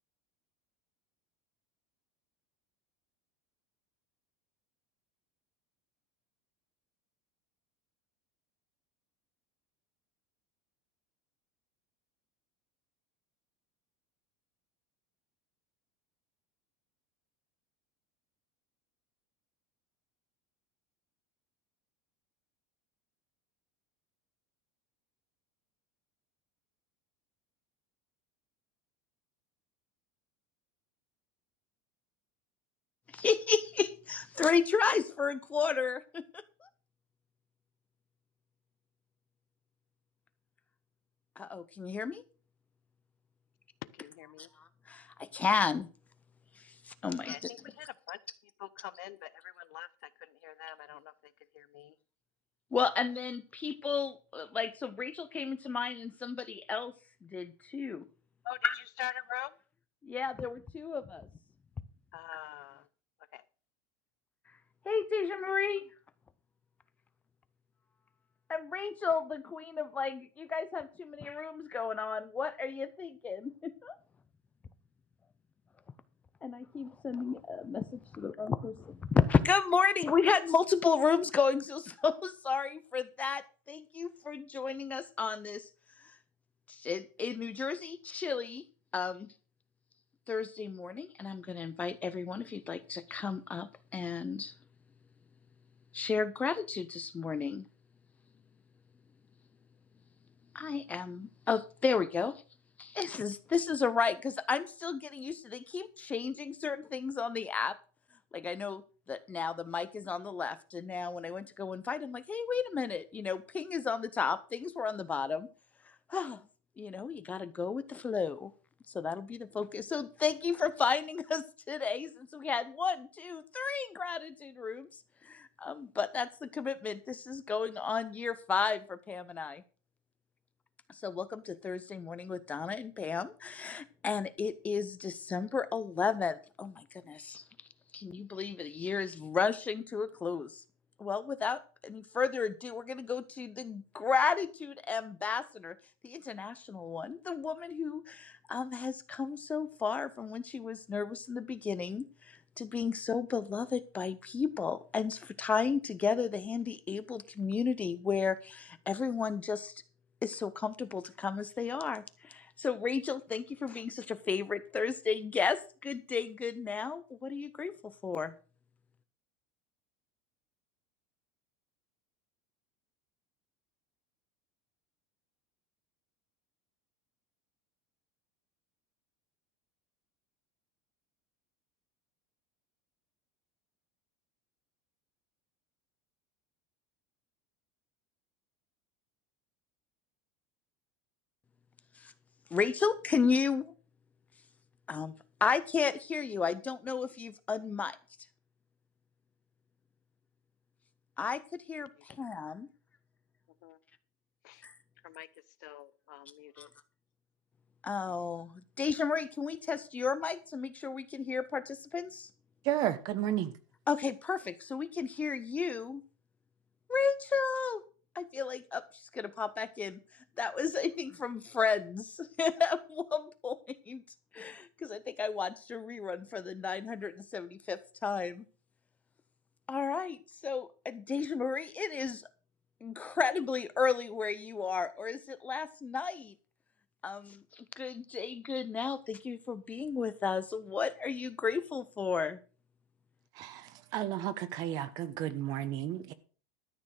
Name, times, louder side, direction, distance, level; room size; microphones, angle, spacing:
voice 1, 33.1-36.7 41.4-42.2 44.4-45.9 46.6-47.5 52.7-56.9 57.2-58.0 58.6-58.7 60.0-61.3 64.9-65.9 68.5-74.0 76.4-85.7 86.7-88.6 88.9-89.3 90.3-94.5 95.9-97.7 100.5-102.4 102.8-107.7 108.3-115.5 116.1-116.4 116.8-118.5 118.9-124.9 125.2-129.6 130.9-137.4 137.9-140.6 141.0-145.8 146.0-159.7 160.2-168.3 192.0-192.1 192.5-193.7 194.9-195.1 195.4-198.0 201.2-202.7 204.6-204.7 206.6-206.7 207.8-212.3 213.9-216.0 216.9-217.8 218.1-220.0 220.4-224.0 224.3-228.4 229.7-230.2 230.4-232.2 232.8-236.3 237.0-242.4, left 6 dB, 15° left, 0.6 m, -33 dB
voice 2, 43.8-44.5 47.0-48.2 48.6-51.9 58.4-59.5 62.1-62.9 63.3-63.4 202.0-202.2 203.6-203.8 204.4-204.7 205.0-205.3 205.6-206.7, left 18 dB, 70° left, 0.7 m, -44 dB
voice 3, 212.6-213.6 243.3-246.1, right 12 dB, 40° right, 1.1 m, -33 dB
13.0 x 6.5 x 6.4 m
supercardioid pair, 170°, 10 cm